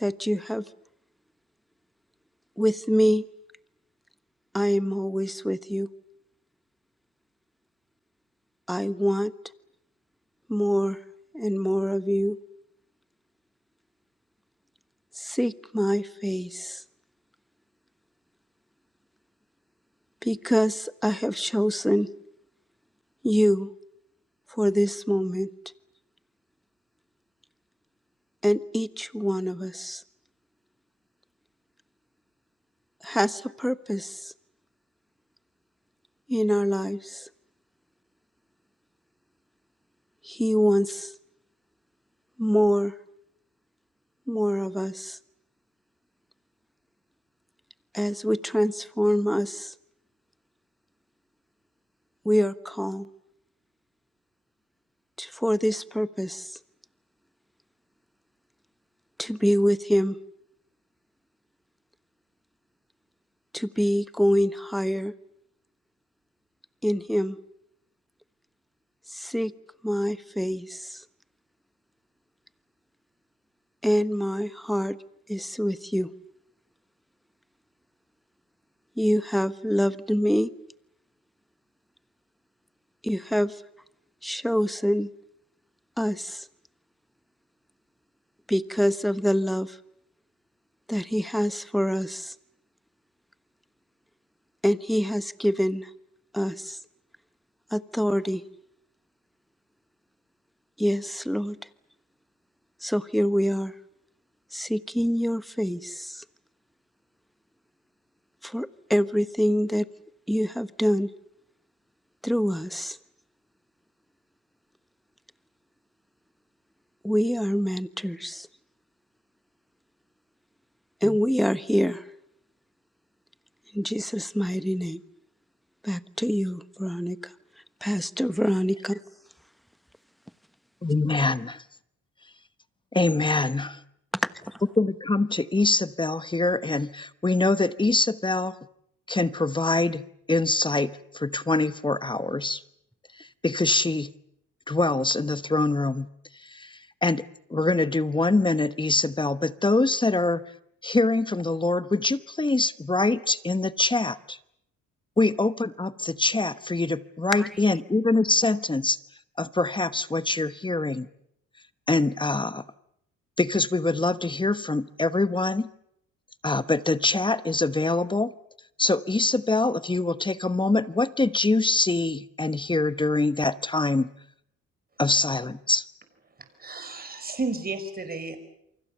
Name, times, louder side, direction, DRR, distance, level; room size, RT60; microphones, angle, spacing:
voice 1, 0.0-0.6 2.6-3.3 4.5-5.9 8.7-9.3 10.5-11.0 11.3-12.4 15.1-16.8 20.2-22.1 23.2-23.7 24.5-25.5 28.4-30.0 33.0-34.3 36.3-37.3 40.2-41.1 42.4-42.9 44.3-45.2 47.9-49.7 52.2-53.1 55.2-56.6 59.2-60.2 63.5-65.1 66.8-67.4 69.1-69.5 69.8-71.0 73.8-75.0 75.3-76.1 79.0-80.5 83.0-83.6 84.2-85.1 86.0-86.4 88.5-89.8 90.9-92.3 94.6-95.9 96.3-96.8 97.7-98.4 100.8-101.6 102.8-103.7 104.5-106.2 108.4-109.9 110.3-111.1 112.2-113.0 117.0-118.5 121.0-122.0 123.7-125.0 125.8-127.3 127.8-129.0 134.2-134.6 157.3-157.5, equal, ahead, 13 dB, 1.2 m, -25 dB
voice 2, 130.8-131.6 132.9-133.8 134.8-138.6 139.1-140.0 140.3-142.6 143.2-144.1 144.7-146.1 146.4-147.2 147.5-150.4 150.8-154.4 155.2-159.0 159.4-161.1 161.9-162.6 163.4-165.7 166.4-168.3 168.8-174.1 175.0-175.8, left 3 dB, 15° left, 14 dB, 1.1 m, -24 dB
voice 3, 176.6-178.4, right 3 dB, 30° right, 9 dB, 5.4 m, -32 dB
28.5 x 24.5 x 6.9 m, 0.74 s
cardioid pair, 90°, 30 cm